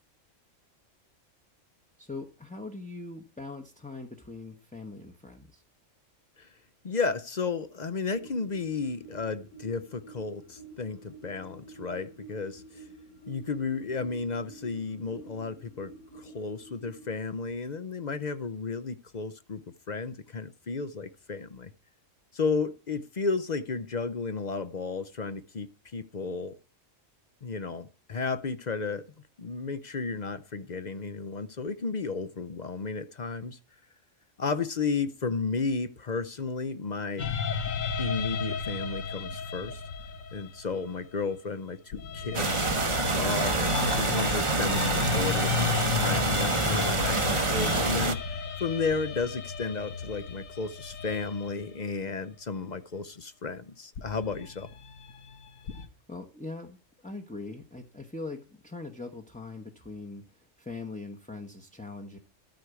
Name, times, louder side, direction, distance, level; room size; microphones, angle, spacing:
voice 1, 2.0-5.6 43.8-44.2 56.1-56.8 57.0-62.2, left 3 dB, 5° left, 1.0 m, -41 dB
voice 2, 6.8-12.8 13.3-19.6 19.9-21.7 22.3-26.5 27.4-29.0 29.4-33.6 34.4-37.3 38.0-39.8 40.3-42.7 43.1-54.7, left 4 dB, 45° left, 0.6 m, -33 dB
sound 1, 8.1-17.2, right 3 dB, 60° left, 7.5 m, -49 dB
sound 2, 37.2-41.4 41.9-52.0 54.0-55.9, left 5 dB, 80° left, 1.4 m, -33 dB
sound 3, 42.3-48.1, right 3 dB, 30° right, 0.8 m, -27 dB
13.0 x 4.8 x 8.1 m
omnidirectional pair, 1.3 m